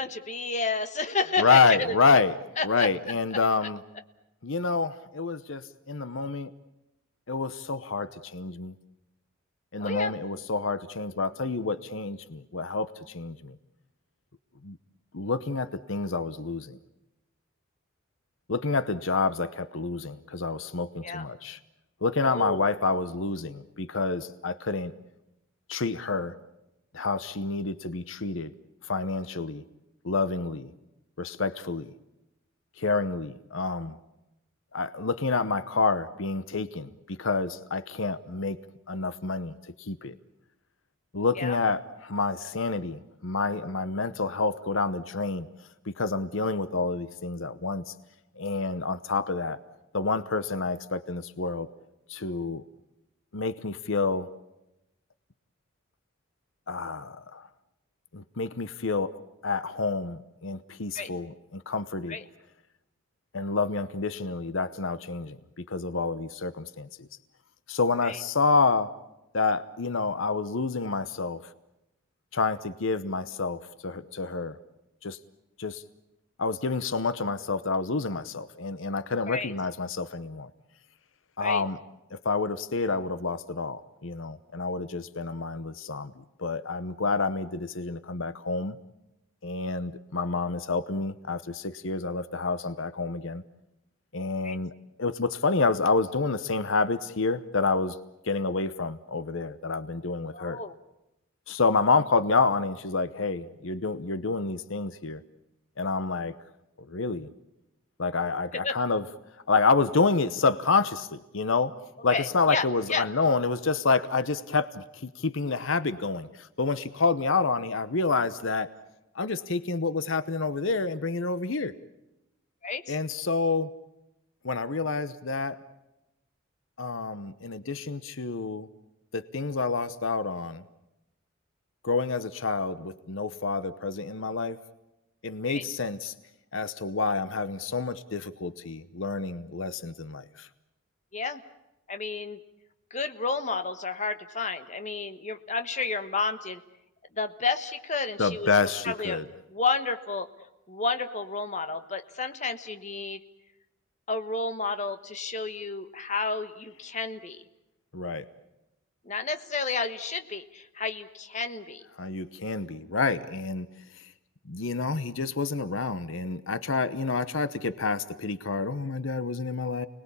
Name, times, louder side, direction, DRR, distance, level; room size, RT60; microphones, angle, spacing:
voice 1, 0.0-1.8 2.1-2.2 2.6-2.9 9.8-10.1 21.0-21.2 22.2-22.7 41.4-41.6 60.9-61.1 62.1-62.2 68.0-68.2 79.3-79.5 81.4-81.6 94.4-94.6 100.3-100.7 108.6-108.8 112.1-112.6 112.9-113.1 122.6-123.0 135.5-135.6 141.1-141.4 141.9-142.4 142.9-146.6 147.1-148.5 148.8-149.2 149.5-150.3 150.7-153.2 154.1-157.4 159.0-161.8, left 4 dB, 35° left, 10 dB, 1.3 m, -31 dB
voice 2, 1.4-2.4 2.6-3.8 4.4-6.5 7.3-8.7 9.7-13.5 14.6-14.8 15.1-16.8 18.5-21.6 22.0-24.9 25.7-26.3 26.9-28.5 28.9-29.6 30.0-30.7 31.2-31.9 32.8-34.0 34.7-38.6 38.9-40.1 41.1-45.5 45.9-47.9 48.4-49.6 49.9-51.7 52.1-52.6 53.3-54.3 56.7-57.5 58.1-59.1 59.4-62.2 63.3-67.1 67.7-68.9 69.3-71.4 72.3-74.6 75.0-75.2 75.6-75.8 76.4-80.5 81.4-81.8 82.2-86.1 86.4-88.8 89.4-93.4 94.1-94.7 95.0-98.0 98.2-100.6 101.5-105.2 105.8-106.3 106.9-107.3 108.0-109.0 109.5-111.7 112.0-118.7 119.1-121.7 122.9-123.7 124.4-125.6 126.8-128.7 129.1-130.6 131.8-134.6 135.2-136.1 136.5-140.5 148.2-149.2 157.9-158.2 162.0-163.7 164.5-169.9, left 4 dB, 75° left, 14 dB, 0.9 m, -28 dB
30.0 x 20.5 x 8.4 m, 0.91 s
head